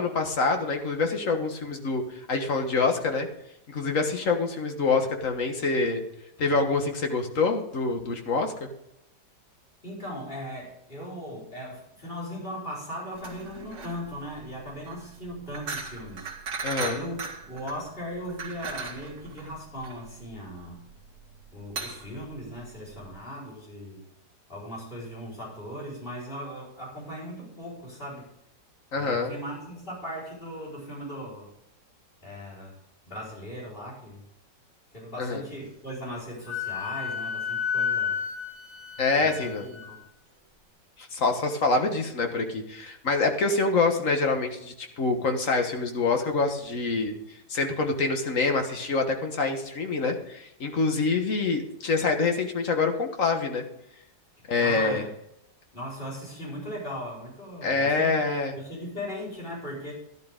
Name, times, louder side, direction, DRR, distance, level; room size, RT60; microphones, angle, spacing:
voice 1, 0.0-2.0 2.3-3.3 3.7-6.0 6.4-8.7 16.6-17.0 28.9-29.3 35.2-35.4 39.0-39.7 41.0-47.1 47.5-53.6 54.5-55.0 57.6-58.5, left 3 dB, 50° left, 5 dB, 1.7 m, -26 dB
voice 2, 9.8-16.3 16.8-20.8 21.5-24.0 24.5-28.3 28.9-31.5 32.2-32.8 33.0-34.2 34.9-38.2 39.2-40.0 54.6-55.1 55.7-58.2 58.6-59.9, equal, 30° left, -5 dB, 5.0 m, -38 dB
sound 1, 13.1-23.1, right 4 dB, 85° right, 2.7 m, -38 dB
Wind instrument woodwind instrument, 36.5-39.9, left 7 dB, 25° right, 3.0 m, -31 dB
12.5 x 11.5 x 3.7 m, 0.77 s
omnidirectional pair, 1.9 m